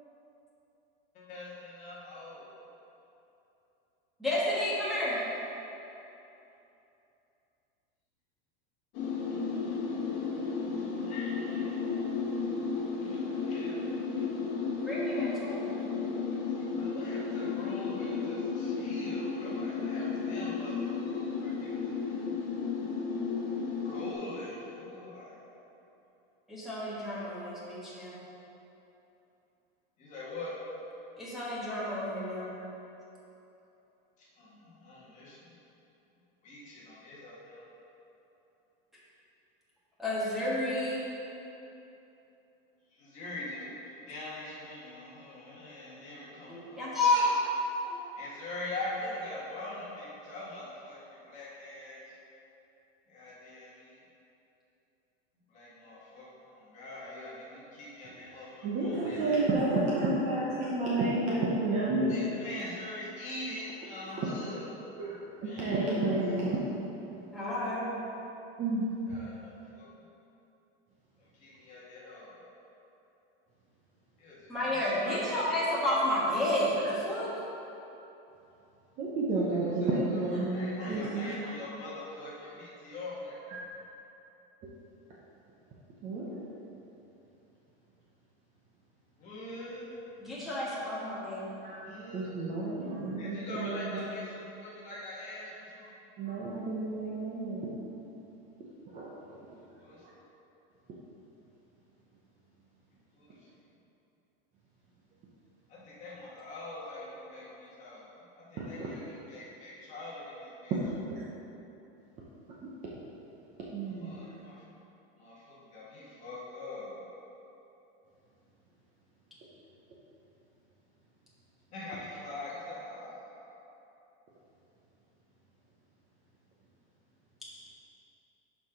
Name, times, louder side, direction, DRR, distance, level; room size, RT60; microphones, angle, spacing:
voice 1, 1.1-2.5 11.0-11.8 13.0-13.9 16.6-22.3 23.8-25.4 30.0-30.6 34.2-35.6 36.4-37.6 42.9-46.8 48.1-52.0 53.1-54.0 55.5-59.4 62.1-64.6 65.4-66.0 69.1-69.9 71.2-72.3 74.2-75.4 79.3-83.4 89.2-90.2 91.8-92.5 93.2-95.9 99.8-100.0 103.1-103.5 105.7-108.1 108.3-110.8 113.8-114.6 115.2-117.0 121.7-123.5, left 2 dB, 25° left, -7 dB, 1.6 m, -43 dB
voice 2, 4.2-5.2 14.8-15.8 26.5-28.2 31.2-32.5 40.0-41.0 46.5-47.4 47.8-48.0 67.3-67.9 74.5-77.3 90.2-91.4, left 1 dB, ahead, -10 dB, 1.4 m, -31 dB
sound 1, 8.9-24.1, left 5 dB, 45° left, 1.4 m, -33 dB
voice 3, 58.6-62.2 64.1-64.3 65.0-66.6 68.6-68.9 79.0-81.3 83.5-83.6 84.6-84.7 86.0-86.4 91.6-91.8 92.1-94.0 96.2-97.7 98.0-98.1 98.9-99.1 100.0-100.1 108.6-108.7 110.7-110.8 111.1-111.2 113.7-114.2, right 2 dB, 25° right, -6 dB, 0.7 m, -31 dB
11.0 x 4.8 x 3.8 m, 3.0 s
supercardioid pair, 175°, 30 cm